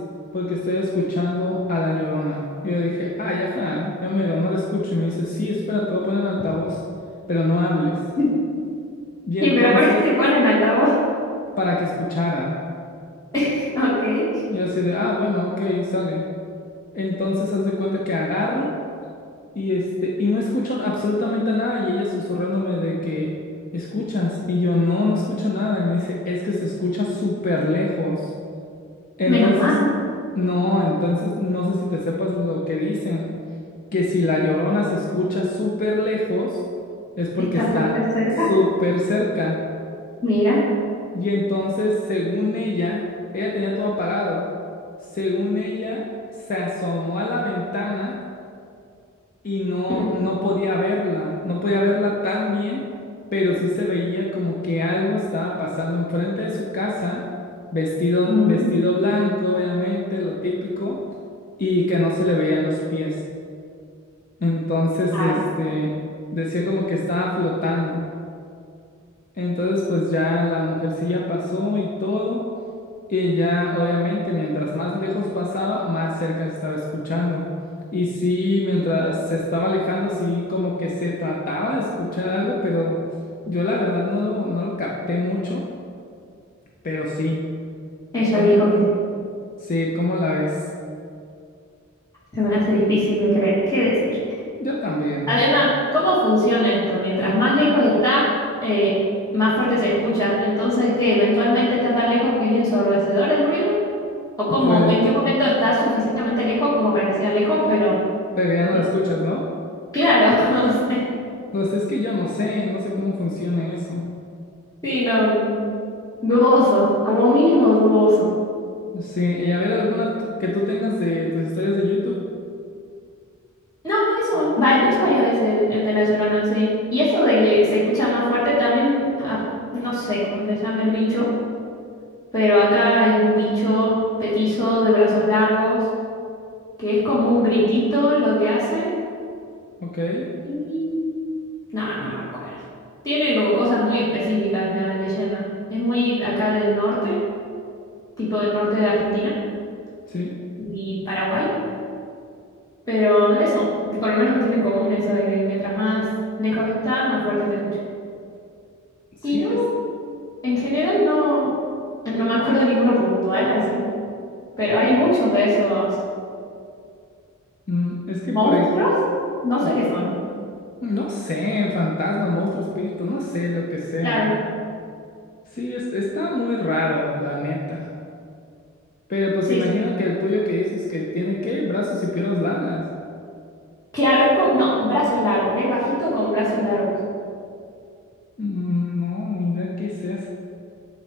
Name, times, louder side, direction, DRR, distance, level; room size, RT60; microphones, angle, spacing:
voice 1, 0.3-6.8 7.3-8.0 9.3-10.0 11.6-12.5 14.5-16.3 16.9-18.7 19.5-23.3 23.7-28.3 29.2-29.7 30.3-33.3 33.9-36.6 37.2-37.9 38.5-39.6 41.1-43.0 43.3-44.4 45.1-46.0 46.5-48.1 49.4-52.8 53.3-57.2 57.7-61.0 61.6-63.1 64.4-65.9 66.3-68.0 69.4-72.4 73.1-77.4 77.9-83.0 83.5-85.6 86.8-87.4 88.3-88.6 89.6-90.5 94.6-95.7 104.5-105.0 108.4-109.4 111.5-114.1 118.9-122.2 139.8-140.3 150.1-150.4 159.2-159.6 167.7-168.7 169.6-169.7 170.8-174.2 175.5-177.9 179.1-182.8 188.4-190.3, left 2 dB, 40° left, -2 dB, 0.6 m, -23 dB
voice 2, 9.4-10.9 13.3-14.4 29.3-29.9 37.5-38.5 40.2-40.6 49.9-50.1 58.3-58.9 65.1-65.3 88.1-88.8 92.3-94.2 95.3-98.3 98.6-98.9 99.3-103.8 104.4-108.0 109.9-111.0 114.8-115.6 116.2-118.3 123.8-129.4 129.7-131.3 132.3-133.9 134.2-135.9 136.8-138.9 140.4-141.0 141.7-142.5 143.0-145.4 145.7-147.2 148.2-149.3 150.7-151.5 152.9-156.1 156.4-157.7 159.2-159.6 160.4-161.5 162.0-163.8 164.6-165.9 168.3-168.9 169.4-170.1 174.0-174.3 179.5-179.6 183.9-186.9, left 1 dB, 15° left, -9 dB, 1.6 m, -19 dB
10.0 x 4.1 x 3.4 m, 2.3 s
head